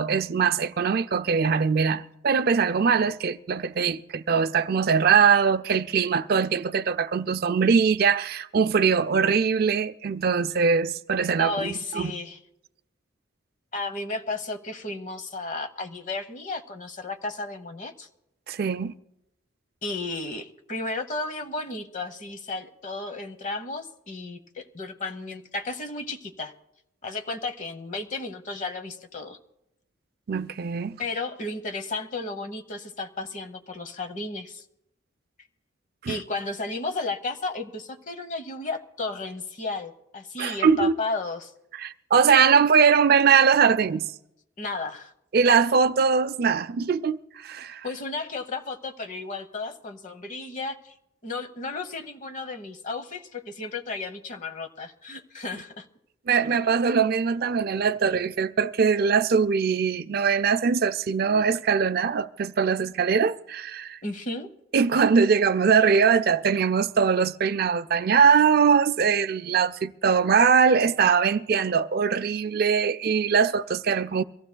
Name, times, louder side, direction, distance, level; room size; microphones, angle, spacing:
voice 1, 0.0-12.1 18.5-18.9 30.3-31.0 36.0-36.2 40.4-40.9 41.8-44.0 45.3-47.9 56.3-64.0 64.7-74.2, right 6 dB, 50° right, 0.4 m, -22 dB
voice 2, 11.4-12.4 13.7-18.1 19.8-26.5 27.0-29.4 31.0-34.6 36.1-41.5 44.6-45.1 47.8-50.9 51.2-55.9 64.0-64.5, left 3 dB, 40° left, 0.9 m, -33 dB
24.0 x 15.0 x 2.2 m
head